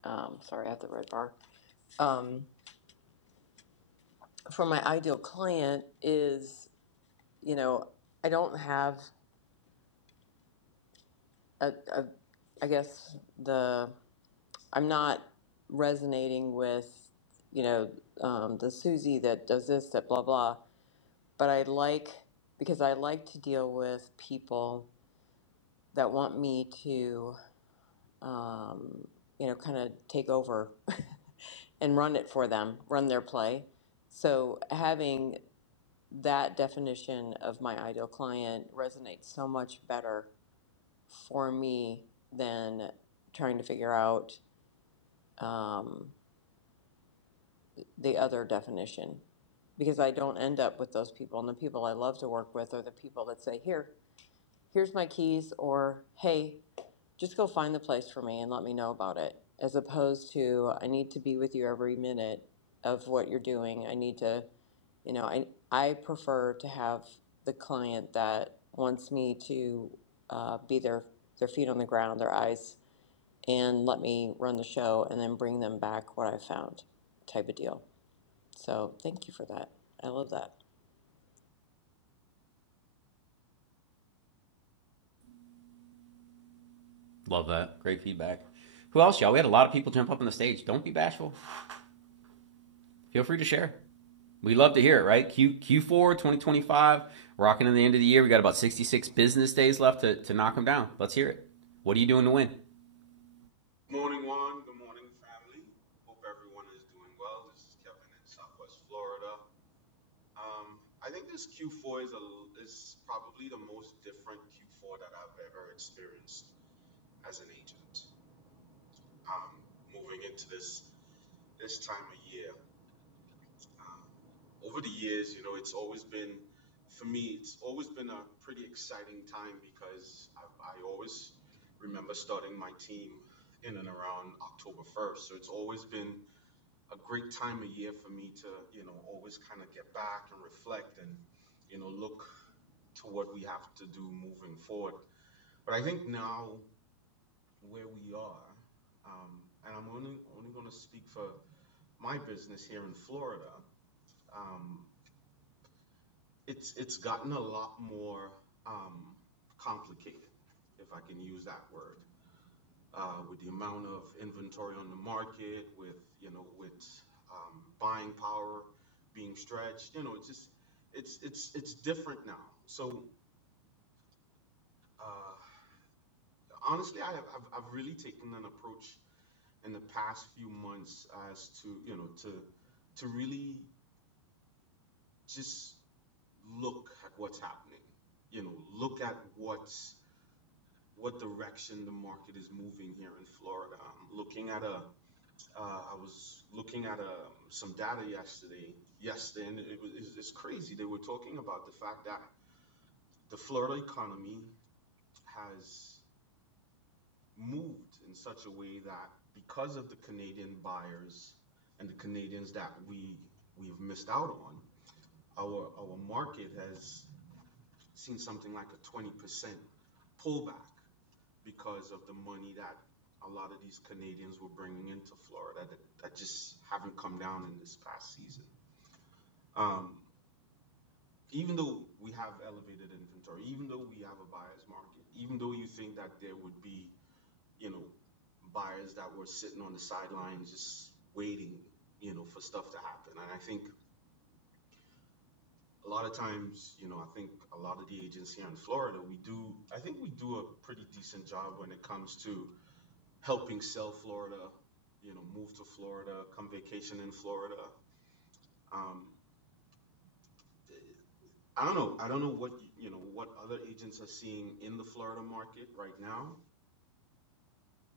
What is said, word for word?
um, sorry, I have the red bar, um, for my ideal client is, you know, I don't have a, a I guess the, I'm not resonating with, you know, um, the Susie that does this, that blah, blah. But I like, because I like to deal with people that want me to, um, you know, kind of take over and run it for them, run their play. So having that definition of my ideal client resonates so much better for me than trying to figure out um, the other definition, because I don't end up with those people. And the people I love to work with are the people that say, here, here's my keys, or hey, just go find the place for me and let me know about it, as opposed to I need to be with you every minute of what you're doing. I need to, you know, I, I prefer to have the client that wants me to uh, be their, their feet on the ground, their eyes, and let me run the show and then bring them back what I found type of deal. So thank you for that. I love that. Love that. Great feedback. Who else, y'all? We had a lot of people jump up on the stage. Don't be bashful. Feel free to share. We love to hear it, right? Q, Q4 twenty twenty-five, rocking in the end of the year. We got about sixty-six business days left to, to knock them down. Let's hear it. What are you doing to win? Morning, Juan. Good morning, family. Hope everyone is doing well. This is Kevin in Southwest Florida. Um, I think this Q four is, a, is probably the most different Q four that I've ever experienced as an agent. Um, moving into this this time of year. Um, over the years, you know, it's always been, for me, it's always been a pretty exciting time because I, I always remember starting my team in and around October first. So it's always been a great time of year for me to, you know, always kind of get back and reflect and, you know, look to what we have to do moving forward. But I think now where we are, um, and I'm only, only going to speak for my business here in Florida, um, it's, it's gotten a lot more um, complicated, if I can use that word. Uh, with the amount of inventory on the market, with, you know, with um, buying power being stretched, you know, it's just, it's, it's, it's different now. So, uh, honestly, I have, I've, I've really taken an approach in the past few months as to, you know, to, to really just look at what's happening, you know, look at what's, what direction the market is moving here in Florida. I'm looking at a, uh, I was looking at a, some data yesterday, yesterday, and it was, it's crazy. They were talking about the fact that the Florida economy has moved in such a way that because of the Canadian buyers and the Canadians that we, we've missed out on, our, our market has seen something like a twenty percent pullback because of the money that a lot of these Canadians were bringing into Florida that, that just haven't come down in this past season. Um, even though we have elevated inventory, even though we have a buyer's market, even though you think that there would be, you know, buyers that were sitting on the sidelines just waiting, you know, for stuff to happen. And I think a lot of times, you know, I think a lot of the agents here in Florida, we do, I think we do a pretty decent job when it comes to helping sell Florida, you know, move to Florida, come vacation in Florida. Um, I don't know. I don't know what, you know, what other agents are seeing in the Florida market right now.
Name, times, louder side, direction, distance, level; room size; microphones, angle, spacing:
voice 1, 0.0-1.3 1.9-2.4 4.5-6.6 7.4-7.9 8.2-9.1 11.6-12.1 12.6-14.0 14.7-15.3 15.7-16.9 17.5-20.6 21.4-22.2 22.6-24.8 25.9-27.5 28.2-29.1 29.4-33.6 34.1-35.4 36.1-40.2 41.1-42.0 42.3-42.9 43.3-44.4 45.4-46.1 48.0-49.2 49.8-53.9 54.7-56.9 57.2-62.4 62.8-64.5 65.0-67.2 67.5-69.9 70.3-71.1 71.4-72.7 73.5-76.7 77.3-77.8 78.6-79.7 80.0-80.5, left 8 dB, 85° left, 0.9 m, -32 dB
voice 2, 87.3-88.4 88.9-91.8 93.1-93.7 94.4-101.4 101.8-102.5, right 8 dB, 80° right, 1.3 m, -25 dB
voice 3, 97.9-98.2 98.7-99.5 103.9-105.7 106.0-109.6 110.3-136.5 136.9-146.6 147.6-148.6 149.0-153.6 154.3-154.8 156.5-159.2 159.6-160.3 160.8-168.6 169.1-170.5 170.9-173.1 175.0-175.8 176.5-179.0 179.6-182.4 183.0-183.7 185.3-185.7 186.4-187.8 188.3-189.9 191.0-194.8 195.4-202.9 203.3-204.5 205.2-206.0 207.4-209.1 209.3-211.3 211.8-217.5 217.9-219.6 220.2-220.7 221.4-222.7 223.2-228.5 228.8-229.2 229.5-230.0 231.3-236.9 237.6-237.9 238.4-241.6 242.0-243.7 244.7-245.0 245.8-252.9 253.2-254.5 255.0-257.7 258.7-259.1 260.7-261.0 261.6-266.3, right 1 dB, 30° right, 4.6 m, -44 dB
18.5 x 13.0 x 5.0 m
hypercardioid pair, 120°, 15 cm